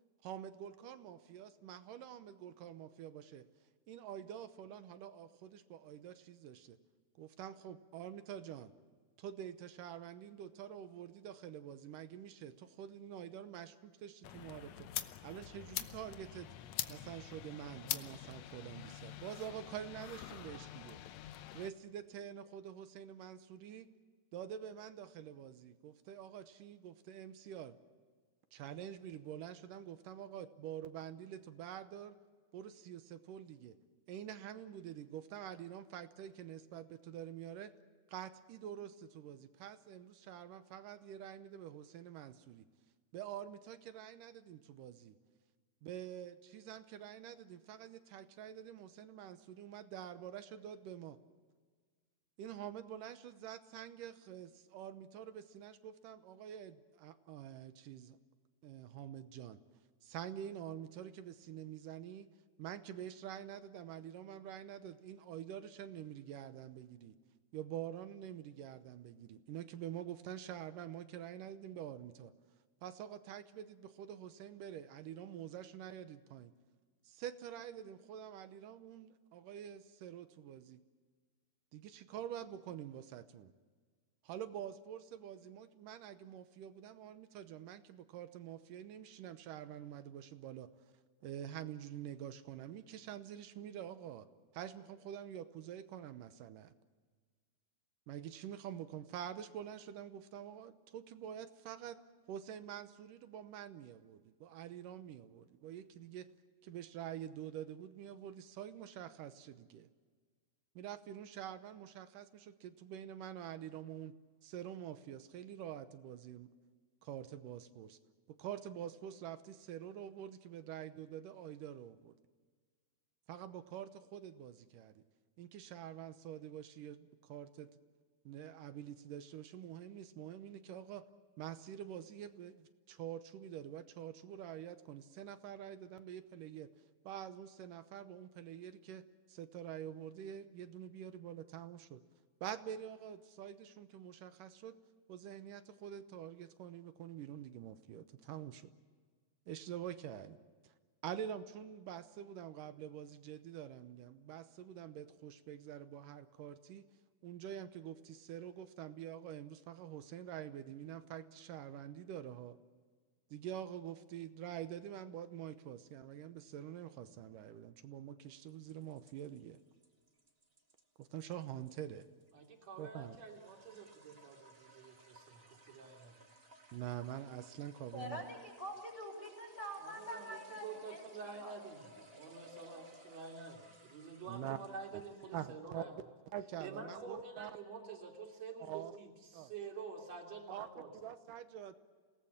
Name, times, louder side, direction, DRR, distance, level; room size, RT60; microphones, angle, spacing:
voice 1, 0.2-3.5 3.9-6.8 7.2-8.7 9.2-14.9 15.2-16.5 16.9-21.0 21.5-23.9 24.3-27.8 28.5-32.2 32.5-33.8 34.1-37.7 38.1-42.7 43.1-45.2 45.8-51.2 52.4-58.2 58.6-59.6 60.0-62.3 62.6-67.2 67.5-72.3 72.8-76.5 77.1-80.8 81.7-83.5 84.2-90.7 91.2-94.3 94.5-96.7 98.1-102.0 102.3-106.3 106.6-109.9 110.8-114.1 114.4-116.5 117.0-118.0 118.4-122.1 123.3-125.0 125.4-127.7 128.3-131.0 131.4-136.7 137.0-142.0 142.4-144.8 145.1-148.7 149.5-150.4 150.6-150.7 151.0-156.8 157.2-162.6 163.3-169.6 171.0-172.1 172.8-173.2 176.7-178.2 184.3-184.6 184.9-185.0 185.3-185.9 186.3-187.5 188.7-189.0 189.3-189.5 190.5-191.8, right 10 dB, 75° right, 11 dB, 2.3 m, -47 dB
sound 1, 14.2-21.7, left 12 dB, 75° left, 1.6 m, -45 dB
sound 2, 168.3-185.5, right 1 dB, 25° right, 1.3 m, -60 dB
voice 2, 172.3-176.1 178.2-178.4 179.8-185.9 186.6-190.9, right 5 dB, 50° right, 2 dB, 3.9 m, -48 dB
voice 3, 177.9-181.5, equal, 25° left, 1 dB, 6.2 m, -46 dB
28.5 x 18.5 x 7.2 m, 1.5 s
omnidirectional pair, 4.2 m